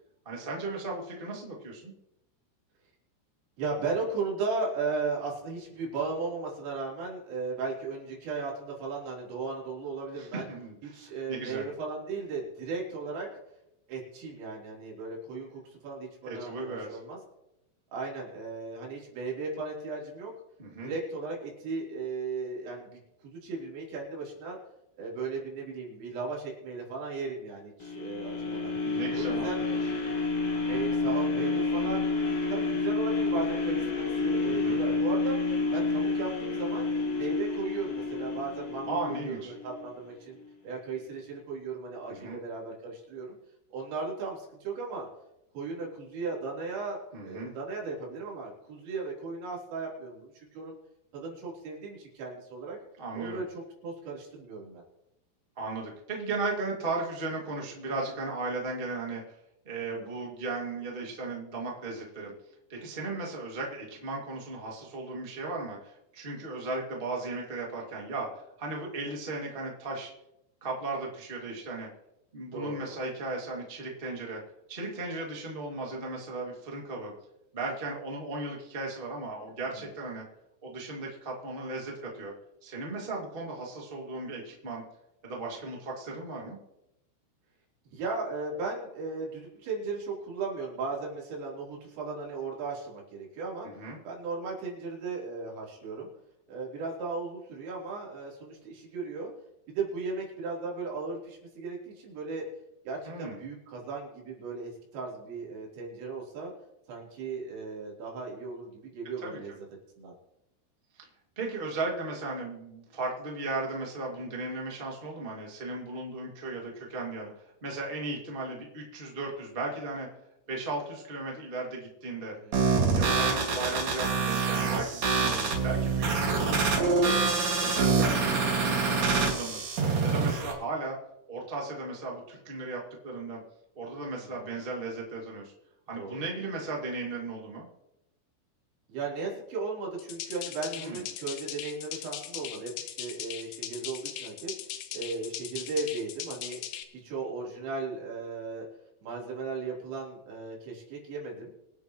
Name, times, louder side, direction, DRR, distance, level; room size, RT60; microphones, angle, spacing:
voice 1, 0.2-1.9 10.2-11.0 11.3-11.7 16.2-17.0 20.6-20.9 28.8-29.5 34.5-34.8 38.8-39.5 42.1-42.4 47.1-47.5 53.0-53.4 55.6-59.2 59.6-62.3 62.7-70.1 70.6-71.9 72.3-74.4 74.7-77.1 77.5-80.2 80.6-82.3 82.6-84.8 85.2-86.6 93.8-94.0 103.0-103.4 109.2-109.4 111.0-111.1 111.3-120.1 120.5-122.3 122.9-127.3 127.6-129.6 130.0-130.9 131.3-133.4 133.7-135.5 135.9-137.6 140.8-141.0, right 2 dB, 65° right, -1 dB, 0.5 m, -36 dB
voice 2, 3.6-10.4 10.8-13.3 13.9-17.2 17.9-20.3 20.8-24.6 25.0-28.8 29.1-29.6 30.2-32.2 32.5-35.4 35.7-36.8 37.2-43.4 43.7-45.1 45.5-50.8 51.1-52.8 53.2-54.8 59.8-60.1 72.5-73.0 79.8-79.9 87.9-93.7 94.0-96.1 96.5-99.3 99.7-102.5 102.9-106.5 106.9-109.5 110.0-110.1 122.3-122.6 134.2-134.5 135.9-136.3 138.9-144.5 144.9-146.6 146.9-148.7 149.0-151.5, right 4 dB, 80° right, -4 dB, 6.3 m, -36 dB
sound 1, 27.8-39.9 40.4-40.5, left 3 dB, 55° left, 1.7 m, -29 dB
sound 2, 122.5-130.5, right 4 dB, 45° right, 2.5 m, -26 dB
sound 3, 140.0-146.8, left 11 dB, 75° left, 3.0 m, -39 dB
25.0 x 8.8 x 3.1 m, 0.86 s
omnidirectional pair, 5.7 m